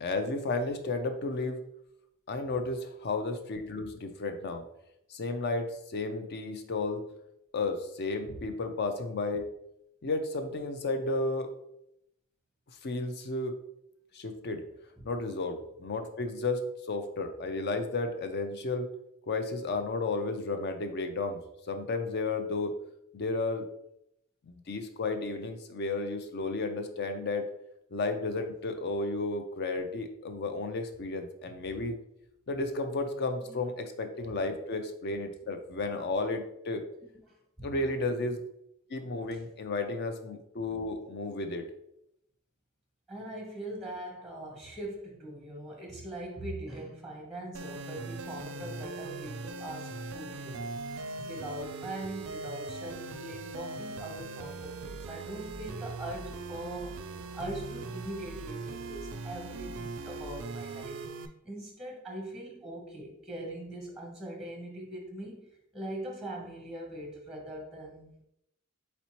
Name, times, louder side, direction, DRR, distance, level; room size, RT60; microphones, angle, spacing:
voice 1, 0.0-1.6 2.3-4.7 5.1-7.1 7.5-9.5 10.0-11.5 12.8-13.6 14.1-14.6 15.0-18.9 19.3-21.4 21.7-22.7 23.1-23.7 24.4-27.5 27.9-32.0 32.5-36.8 37.6-38.4 38.9-41.7, left 3 dB, 50° left, 7 dB, 0.5 m, -33 dB
voice 2, 37.3-37.7 39.3-39.4 43.1-57.0 57.3-65.5 65.7-68.2, right 1 dB, ahead, 0 dB, 0.7 m, -42 dB
sound 1, 47.5-61.3, right 3 dB, 75° right, 0.4 m, -40 dB
4.2 x 4.1 x 3.0 m, 0.79 s
head